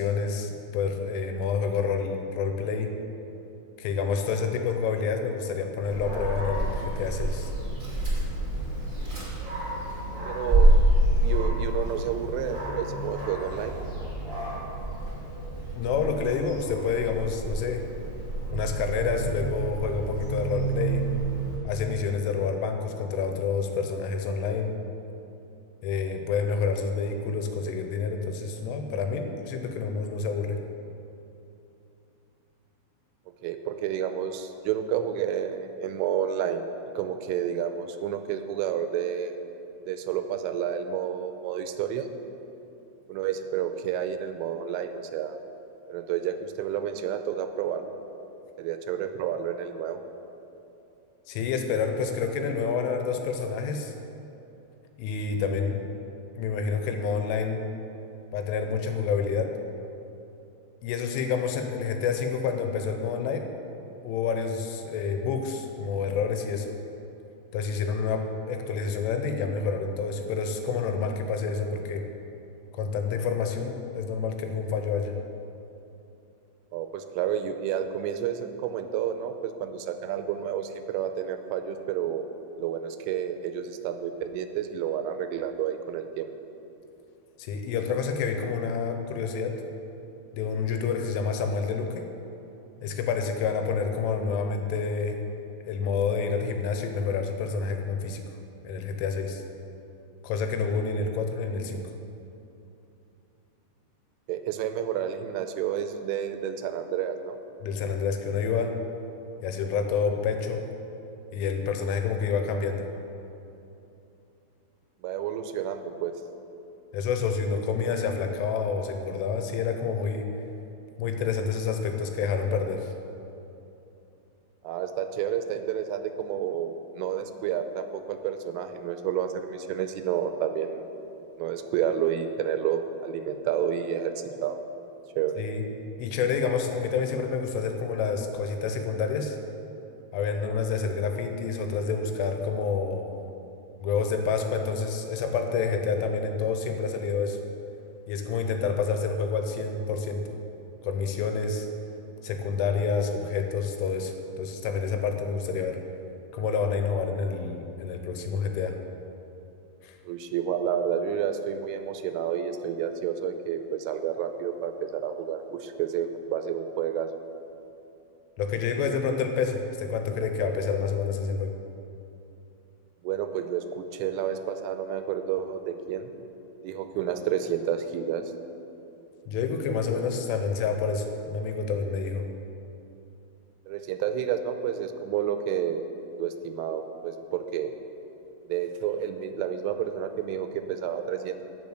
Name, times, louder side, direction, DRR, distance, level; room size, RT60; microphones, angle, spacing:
voice 1, 0.0-2.9 3.8-7.5 15.8-17.9 18.5-21.1 21.6-24.8 25.8-30.6 51.3-53.9 55.0-55.9 56.3-57.6 58.3-59.5 60.8-63.5 64.0-66.7 67.5-72.0 72.7-75.1 87.4-89.6 90.3-92.0 92.8-95.2 95.7-98.2 98.6-99.4 100.2-101.8 107.6-108.8 109.4-110.7 111.3-112.9 116.9-120.3 121.0-122.9 135.4-135.6 136.0-139.4 140.1-143.3 143.8-147.4 148.1-150.2 150.8-151.7 152.2-155.8 156.3-158.8 159.8-160.0 168.4-171.6 179.3-182.2, left 5 dB, 85° left, 5 dB, 3.3 m, -28 dB
Dog, 5.8-21.6, right 1 dB, 25° right, 1.0 m, -27 dB
voice 2, 10.3-10.7 11.2-13.7 33.4-36.6 37.0-39.4 39.9-42.1 43.1-45.4 45.9-47.9 48.6-50.0 76.7-82.2 82.6-86.3 104.3-107.4 115.0-116.1 124.6-130.8 131.4-134.6 135.2-135.4 160.1-167.1 173.0-176.1 176.6-178.3 183.7-185.9 186.2-187.7 188.5-191.4, right 9 dB, 85° right, 8 dB, 3.1 m, -30 dB
10.5 x 7.0 x 7.9 m, 2.9 s
omnidirectional pair, 5.6 m